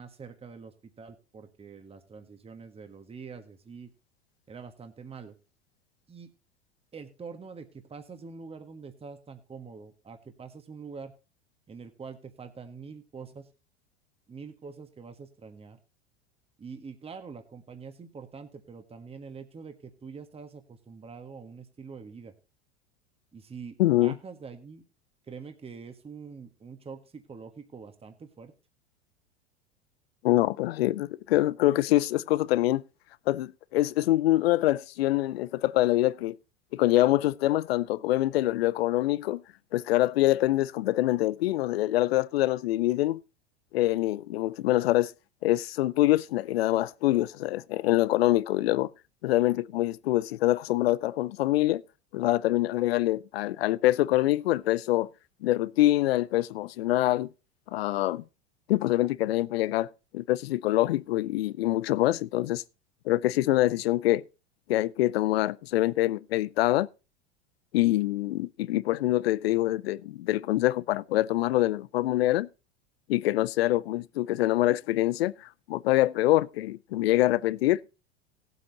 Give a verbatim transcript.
más cerca del hospital porque las transiciones de los días y así era bastante malo. Y el torno de que pasas de un lugar donde estabas tan cómodo a que pasas a un lugar en el cual te faltan mil cosas, mil cosas que vas a extrañar. Y, y claro, la compañía es importante, pero también el hecho de que tú ya estabas acostumbrado a un estilo de vida. Y si uh-huh. bajas de allí, créeme que es un, un shock psicológico bastante fuerte. No, pero sí, creo, creo que sí es, es cosa también, es, es un, una transición en esta etapa de la vida que, que conlleva muchos temas, tanto obviamente lo, lo económico, pues que ahora tú ya dependes completamente de ti, ¿no? O sea, ya, ya las cosas tuyas no se dividen, eh, ni, ni mucho menos ahora es, es, son tuyos y nada más tuyos, o sea, es, en lo económico, y luego, pues obviamente, como dices tú, si estás acostumbrado a estar con tu familia, pues ahora también agregarle al, al peso económico, el peso de rutina, el peso emocional, uh, que posiblemente que también puede llegar el peso psicológico y, y mucho más. Entonces creo que sí es una decisión que, que hay que tomar posiblemente meditada, y, y, y por eso mismo te, te digo de, de, del consejo para poder tomarlo de la mejor manera y que no sea algo, como dices tú, que sea una mala experiencia, o todavía peor, que, que me llegue a arrepentir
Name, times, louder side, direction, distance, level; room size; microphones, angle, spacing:
voice 1, 0.0-3.9 4.5-5.3 6.1-6.3 6.9-11.1 11.7-13.5 14.3-15.8 16.6-22.3 23.3-24.8 25.3-28.5, right 5 dB, 15° right, 1.5 m, -45 dB
voice 2, 23.8-24.2 30.2-32.8 33.3-36.4 36.7-39.4 39.7-43.2 43.7-45.1 45.4-48.9 49.2-51.8 52.1-55.1 55.4-57.3 57.7-58.2 58.7-59.9 60.1-62.6 63.1-64.2 64.7-66.9 67.7-72.5 73.1-77.8, left 16 dB, 65° left, 0.5 m, -25 dB
18.0 x 8.1 x 2.8 m
figure-of-eight pair, 85°, 33 cm